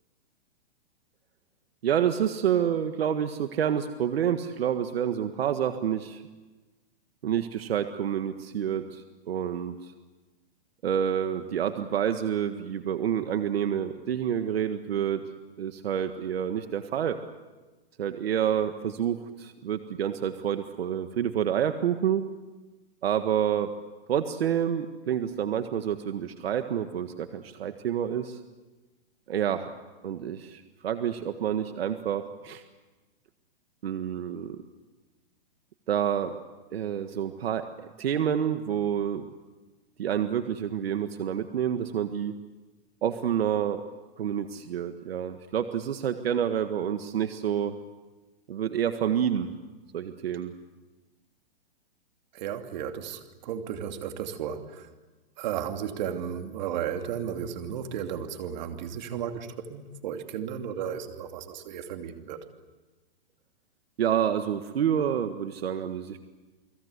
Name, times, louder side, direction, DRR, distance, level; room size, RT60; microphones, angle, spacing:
voice 1, 1.8-6.2 7.2-9.9 10.8-15.2 15.6-17.2 18.0-22.2 23.0-23.7 24.1-28.4 29.3-29.7 30.0-32.6 33.8-34.6 35.9-36.4 36.7-39.2 40.0-42.4 43.0-43.8 44.2-47.8 48.5-49.5 49.9-50.5 64.0-66.3, right 9 dB, 70° right, 8 dB, 1.8 m, -28 dB
voice 2, 52.3-54.9 55.4-62.4, right 8 dB, 45° right, 5 dB, 2.8 m, -34 dB
30.0 x 21.0 x 8.3 m, 1.2 s
hypercardioid pair, 160°, 31 cm